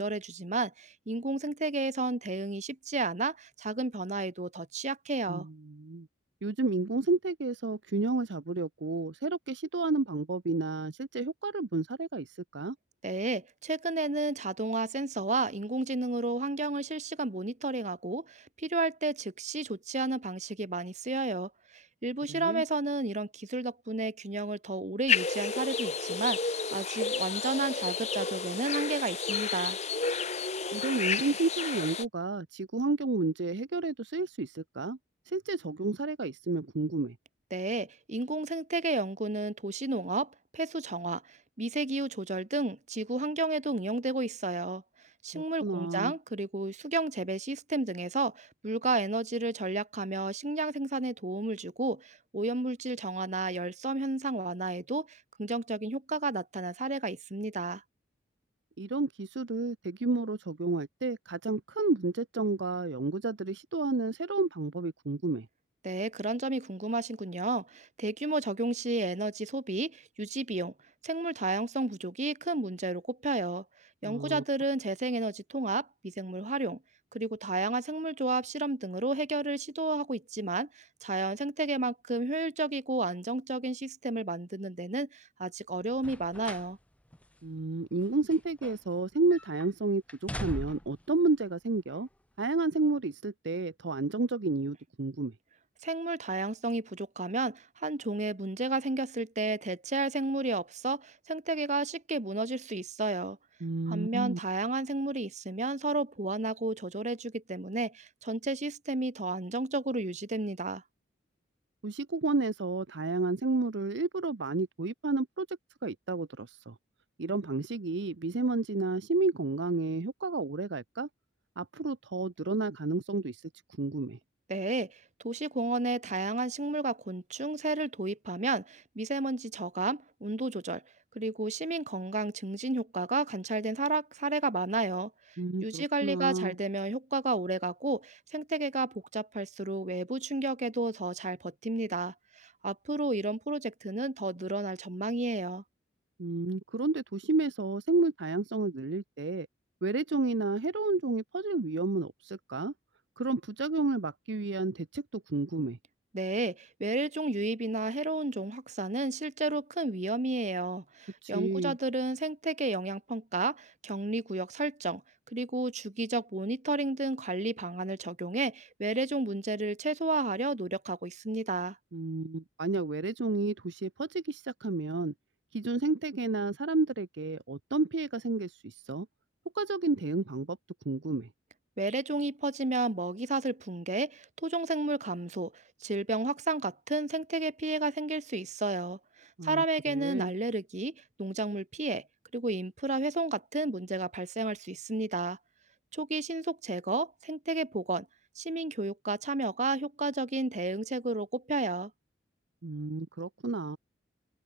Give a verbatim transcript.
조절해주지만 인공 생태계에선 대응이 쉽지 않아 작은 변화에도 더 취약해요. 음. 요즘 인공 생태계에서 균형을 잡으려고 새롭게 시도하는 방법이나 실제 효과를 본 사례가 있을까? 네, 최근에는 자동화 센서와 인공지능으로 환경을 실시간 모니터링하고 필요할 때 즉시 조치하는 방식이 많이 쓰여요. 일부 그래. 실험에서는 이런 기술 덕분에 균형을 더 오래 유지한 사례도 있지만 아직 완전한 자급자족에는 한계가 있습니다. 이런 인공 생태계 연구가 지구 환경 문제 해결에도 쓰일 수 있을까? 실제 적용 사례가 있으면 궁금해. 네, 인공 생태계 연구는 도시농업, 폐수 정화, 미세기후 조절 등 지구 환경에도 응용되고 있어요. 식물 그렇구나. 공장, 그리고 수경 재배 시스템 등에서 물과 에너지를 절약하며 식량 생산에 도움을 주고 오염물질 정화나 열섬 현상 완화에도 긍정적인 효과가 나타난 사례가 있습니다. 이런 기술을 대규모로 적용할 때 가장 큰 문제점과 연구자들이 시도하는 새로운 방법이 궁금해. 네, 그런 점이 궁금하신군요. 대규모 적용 시 에너지 소비, 유지 비용, 생물 다양성 부족이 큰 문제로 꼽혀요. 아, 연구자들은 재생에너지 통합, 미생물 활용, 그리고 다양한 생물 조합 실험 등으로 해결을 시도하고 있지만 자연 생태계만큼 효율적이고 안정적인 시스템을 만드는 데는 아직 어려움이 많아요. 음, 인공 생태계에서 생물 다양성이 부족하면 어떤 문제가 생겨? 다양한 생물이 있을 때 더 안정적인 이유도 궁금해. 생물 다양성이 부족하면 한 종에 문제가 생겼을 때 대체할 생물이 없어 생태계가 쉽게 무너질 수 있어요. 반면 음, 다양한 생물이 있으면 서로 보완하고 조절해주기 때문에 전체 시스템이 더 안정적으로 유지됩니다. 도시공원에서 다양한 생물을 일부러 많이 도입하는 프로젝트가 있다고 들었어. 이런 방식이 미세먼지나 시민 건강에 효과가 오래 갈까? 앞으로 더 늘어날 가능성도 있을지 궁금해. 네, 도시공원에 다양한 식물과 곤충, 새를 도입하면 미세먼지 저감, 온도 조절, 그리고 시민 건강 증진 효과가 관찰된 사라, 사례가 많아요. 음, 유지 관리가 잘 그렇구나. 되면 효과가 오래 가고 생태계가 복잡할수록 외부 충격에도 더 잘 버팁니다. 앞으로 이런 프로젝트는 더 늘어날 전망이에요. 음, 그런데 도심에서 생물 다양성을 늘릴 때 외래종이나 해로운 종이 퍼질 위험은 없을까? 그런 부작용을 막기 위한 대책도 궁금해. 네, 외래종 유입이나 해로운 종 확산은 실제로 큰 위험이에요. 그치. 연구자들은 생태계 영향 평가, 격리 구역 설정, 그리고 주기적 모니터링 등 관리 방안을 적용해 외래종 문제를 최소화하려 노력하고 있습니다. 음, 만약 외래종이 도시에 퍼지기 시작하면 기존 생태계나 사람들에게 어떤 피해가 생길 수 있어? 효과적인 대응 방법도 궁금해. 외래종이 퍼지면 먹이사슬 붕괴, 토종생물 감소, 질병 확산 같은 생태계 피해가 생길 수 있어요. 아, 사람에게는 그래. 알레르기, 농작물 피해, 그리고 인프라 훼손 같은 문제가 발생할 수 있습니다. 초기 신속 제거, 생태계 복원, 시민 교육과 참여가 효과적인 대응책으로 꼽혀요. 음, 그렇구나.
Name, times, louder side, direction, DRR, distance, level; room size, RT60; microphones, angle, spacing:
voice 1, 0.0-5.5 13.0-29.8 37.5-44.8 45.2-57.8 65.8-70.7 71.0-73.6 74.0-76.8 77.1-86.8 95.8-103.4 103.9-110.8 124.5-125.0 125.2-130.8 131.1-145.6 156.1-165.0 165.3-171.8 181.8-190.9 191.2-192.0 192.3-195.4 195.9-198.1 198.4-201.9, right 2 dB, 35° right, 1.3 m, -32 dB
voice 2, 5.3-6.1 6.4-12.3 12.5-12.8 22.3-22.6 30.7-35.0 35.3-37.1 45.3-46.1 58.8-65.5 74.0-74.4 87.4-92.1 92.4-95.3 103.6-104.4 111.8-115.5 115.8-116.7 117.2-121.1 121.6-123.4 123.8-124.2 135.4-136.5 146.2-149.5 149.8-152.7 153.2-155.8 161.2-161.8 171.9-175.1 175.5-179.1 179.5-180.6 180.9-181.3 189.4-190.3 202.6-203.8, right 3 dB, 70° right, 0.7 m, -31 dB
sound 1, 25.1-32.0, left 5 dB, 35° left, 2.2 m, -31 dB
sound 2, 86.0-86.7 87.1-87.3 88.0-89.0 89.3-89.7 90.1-91.0 91.9-92.0, equal, 5° left, 5.1 m, -40 dB
open air
head